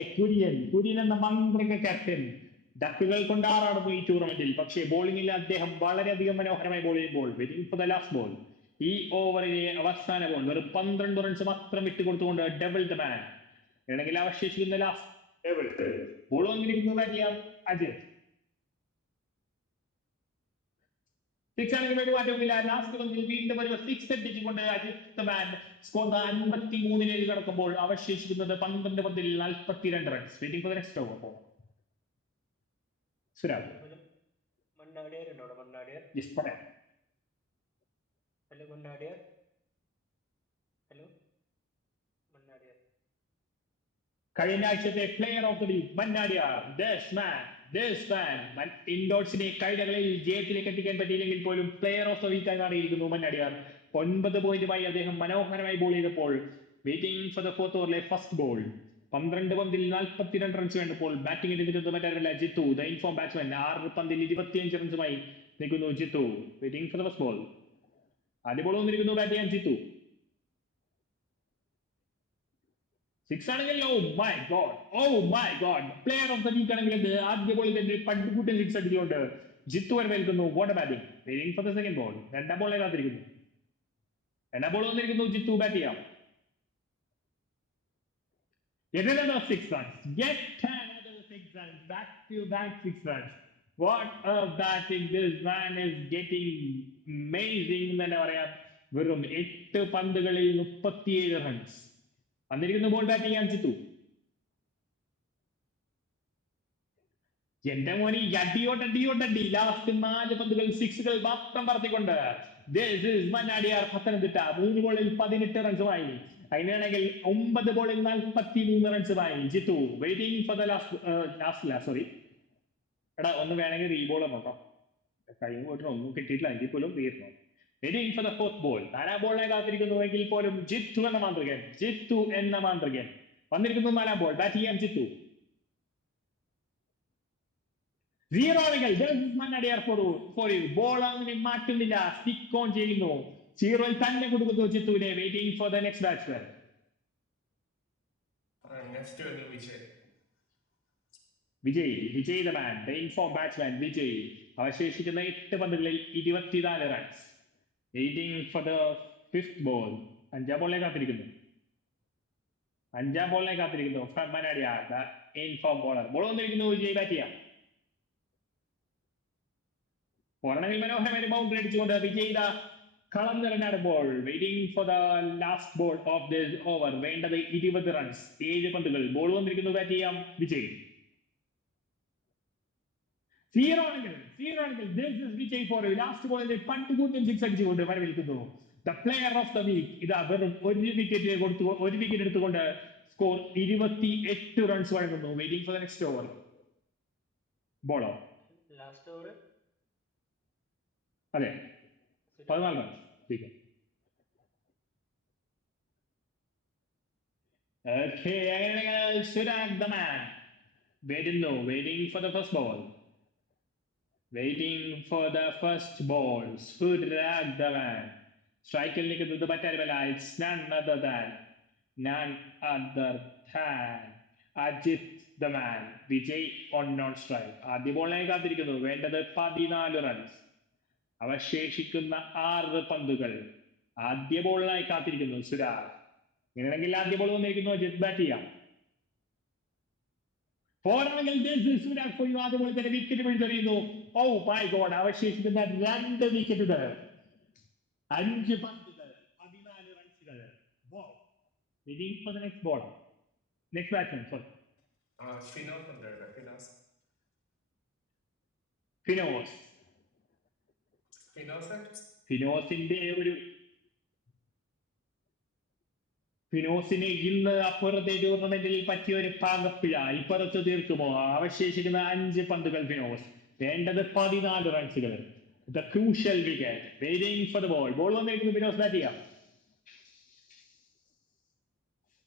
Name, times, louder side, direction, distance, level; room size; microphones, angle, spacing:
voice 1, 0.0-2.4 2.8-8.4 8.8-13.4 13.9-15.0 15.4-18.0 21.6-31.4 33.4-33.8 36.1-36.6 44.4-56.6 56.8-58.8 59.1-67.5 68.4-69.9 73.3-79.4 79.7-83.2 84.5-86.1 88.9-93.4 93.8-98.6 98.9-101.9 102.5-103.8 107.6-122.1 123.2-124.6 125.4-127.3 127.8-133.1 133.5-135.2 138.3-143.3 143.6-146.6 151.6-157.3 157.9-161.3 162.9-167.5 170.4-172.7 173.1-180.7 183.5-188.5 188.8-192.9 193.2-196.4 197.8-198.2 201.3-201.7 202.5-202.9 203.3-203.5 207.8-210.5 211.0-212.9 214.3-218.2 218.6-221.4 222.0-224.1 224.6-225.1 225.4-230.4 231.2-233.5 234.0-236.0 236.6-238.5 240.8-247.1 248.1-249.1 249.4-250.5 250.9-251.1 251.9-252.9 253.7-254.4 259.0-259.6 262.3-263.5 266.5-273.3 273.6-275.3 275.7-279.3 279.9-280.0 280.5-280.6, left 4 dB, 40° left, 0.4 m, -30 dB
voice 2, 33.6-34.0 34.8-36.1 38.5-39.2 40.9-41.1 42.3-42.7 198.5-199.4 202.4-202.7, left 1 dB, 10° left, 1.0 m, -48 dB
voice 3, 148.6-149.8 255.2-256.7 261.3-262.0, left 3 dB, 75° left, 3.0 m, -42 dB
15.0 x 9.8 x 3.8 m
head